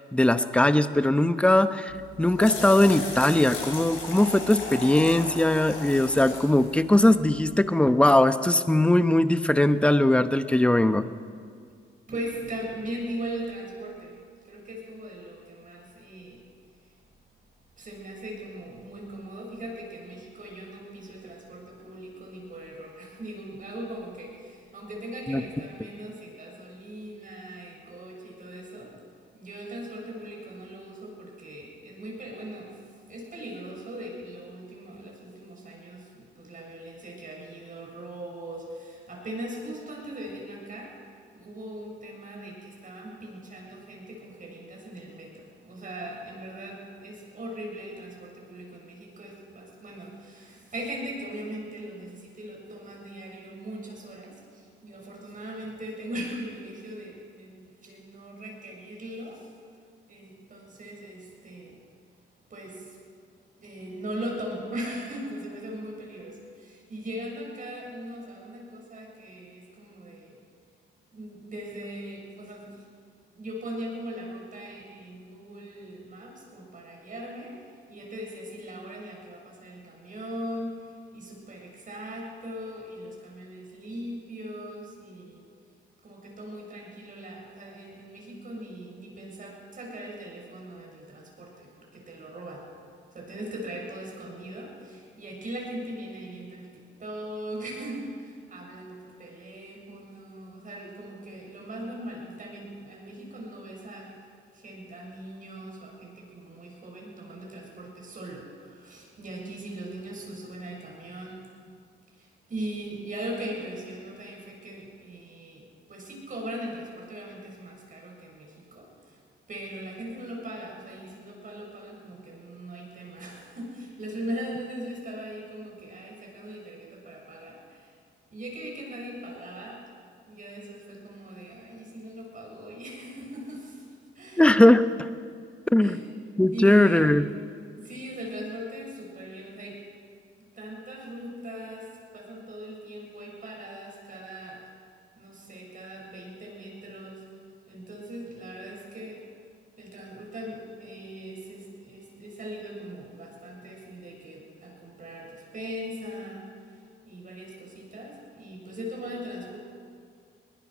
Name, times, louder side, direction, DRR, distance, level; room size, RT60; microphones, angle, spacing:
voice 1, 0.1-1.9 2.2-11.0 25.3-25.4 134.4-135.1 135.7-136.0 136.4-137.2, left 1 dB, 5° left, 10 dB, 0.9 m, -20 dB
sound 1, 1.9-7.5, left 3 dB, 85° left, 7.8 m, -36 dB
voice 2, 12.1-16.5 16.8-17.0 17.8-29.0 29.3-41.0 41.3-59.5 60.1-61.9 62.5-63.0 63.6-70.4 71.1-72.9 73.3-85.4 86.0-92.7 93.1-104.2 104.5-111.5 112.1-119.2 119.5-128.0 128.3-129.9 130.3-134.5 135.8-136.1 136.5-137.2 137.7-139.9 140.5-144.6 145.1-147.4 147.7-149.3 149.8-159.6, right 1 dB, 40° right, -1 dB, 7.3 m, -40 dB
21.5 x 20.0 x 6.2 m, 2.2 s
cardioid pair, 90°, 20 cm